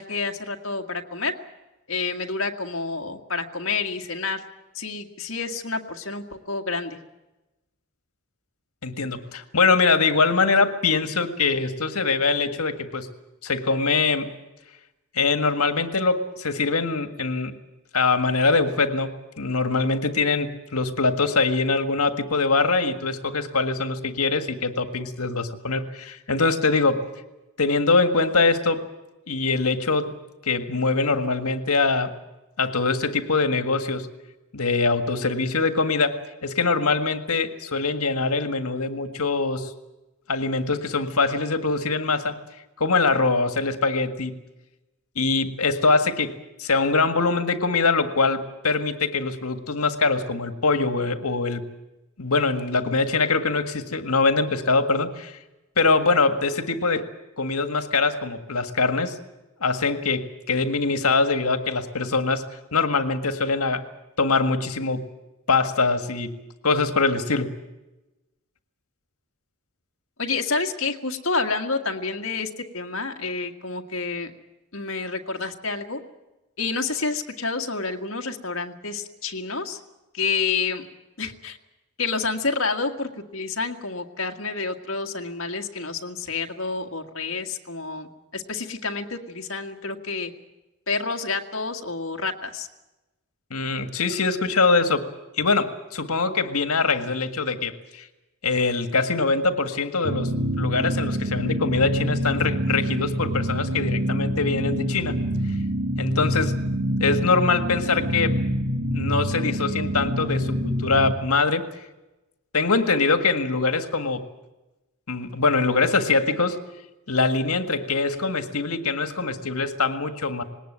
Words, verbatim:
que hace rato para comer, eh, me dura como para comer y cenar. Sí, sí es una porción un poco grande. Entiendo. Bueno, mira, de igual manera pienso que esto se debe al hecho de que pues se come, eh, normalmente lo, se sirven en, a manera de buffet, ¿no? Normalmente tienen los platos ahí en algún tipo de barra y tú escoges cuáles son los que quieres y qué toppings les vas a poner. Entonces te digo, teniendo en cuenta esto y el hecho que mueve normalmente a, a todo este tipo de negocios de autoservicio de comida, es que normalmente suelen llenar el menú de muchos alimentos que son fáciles de producir en masa, como el arroz, el espagueti, y esto hace que sea un gran volumen de comida, lo cual permite que los productos más caros, como el pollo o el, o el- bueno, en la comida china creo que no existe, no venden pescado, perdón, pero bueno, de este tipo de comidas más caras como las carnes hacen que queden minimizadas debido a que las personas normalmente suelen a- tomar muchísimo pastas y cosas por el estilo. Oye, ¿sabes qué? Justo hablando también de este tema, eh, como que me recordaste algo. Y no sé si has escuchado sobre algunos restaurantes chinos que, que los han cerrado porque utilizan como carne de otros animales que no son cerdo o res, como específicamente utilizan, creo que perros, gatos o ratas. Mm, sí, sí, he escuchado de eso. Y bueno, supongo que viene a raíz del hecho de que el casi noventa por ciento de los lugares en los que se vende comida china están re- regidos por personas que directamente vienen de China. Entonces, es normal pensar que no se disocien tanto de su cultura madre. Tengo entendido que en lugares como, mm, bueno, en lugares asiáticos, la línea entre qué es comestible y qué no es comestible está mucho más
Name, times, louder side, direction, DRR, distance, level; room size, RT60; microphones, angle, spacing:
voice 1, 0.0-1.3 1.9-4.4 4.8-7.0 70.2-74.3 74.7-76.0 76.6-79.8 80.1-80.9 81.2-81.6 82.0-90.3 90.9-92.7, left 4 dB, 60° left, 4 dB, 1.9 m, -29 dB
voice 2, 8.8-13.1 13.4-14.3 15.1-17.6 17.9-27.1 27.6-28.8 29.3-30.2 30.4-32.1 32.6-34.1 34.5-39.7 40.3-42.4 42.8-44.3 45.1-51.6 52.2-55.4 55.8-57.1 57.4-59.1 59.6-63.9 64.2-65.1 65.5-66.4 66.6-67.6 93.5-95.1 95.4-98.1 98.4-100.3 100.6-105.2 106.0-106.6 107.0-108.4 108.9-111.6 112.5-114.2 115.1-116.6 117.1-120.4, left 4 dB, 80° left, 9 dB, 1.8 m, -23 dB
sound 1, 100.0-111.1, equal, 80° right, 2.2 m, -26 dB
20.5 x 18.5 x 9.0 m, 1.0 s
head